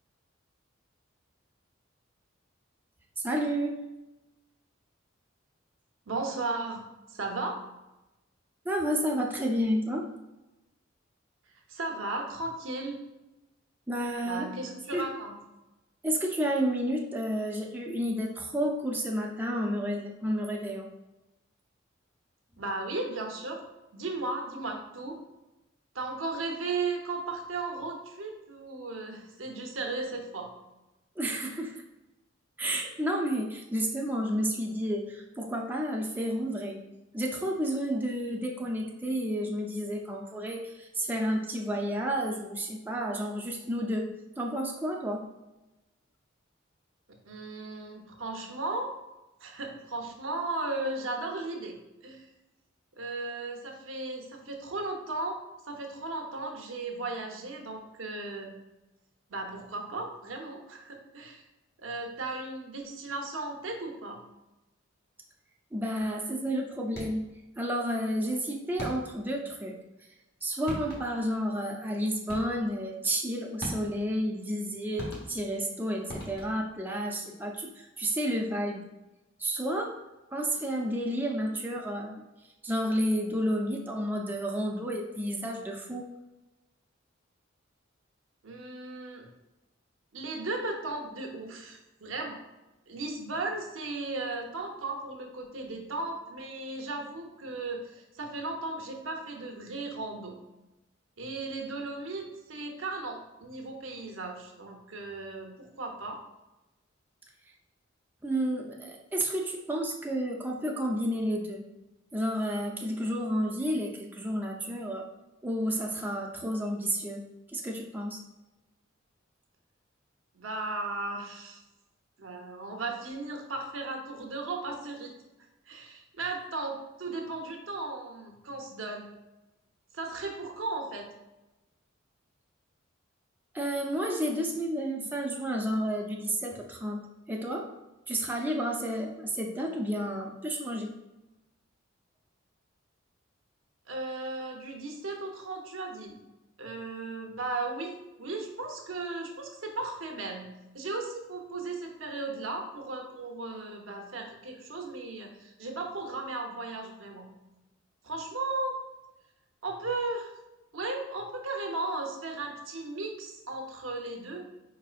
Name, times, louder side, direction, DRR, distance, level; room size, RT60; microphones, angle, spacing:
voice 1, 3.2-3.8 8.6-10.1 13.9-14.5 14.9-15.1 16.0-20.9 31.2-31.8 32.6-36.8 37.1-44.1 44.4-45.3 65.7-67.3 67.6-69.8 70.4-78.9 79.4-80.0 80.3-82.2 82.6-86.1 108.2-111.6 112.1-115.1 115.4-117.2 117.5-118.2 133.5-137.0 137.3-137.7 138.1-140.9, equal, 10° right, 0 dB, 0.5 m, -31 dB
voice 2, 6.1-6.8 7.1-7.6 11.5-13.0 14.3-15.3 22.6-23.6 23.9-25.2 25.9-30.5 47.3-48.9 49.4-51.8 52.0-52.3 53.0-55.4 55.7-58.5 59.3-61.4 61.8-64.2 88.4-89.3 90.1-92.4 92.9-100.4 101.2-106.2 120.3-121.6 122.2-125.1 125.7-129.1 129.9-131.1 143.9-146.2 146.6-157.2 158.0-158.8 159.6-160.3 160.7-164.5, right 2 dB, 85° right, 2 dB, 0.8 m, -36 dB
sound 1, 66.9-67.4 68.8-69.3 70.3-70.4 70.7-71.3 72.3-72.8 73.6-74.2 75.0-75.6 76.1-76.8, equal, 55° left, 1.2 m, -40 dB
4.7 x 4.1 x 2.4 m, 1.0 s
head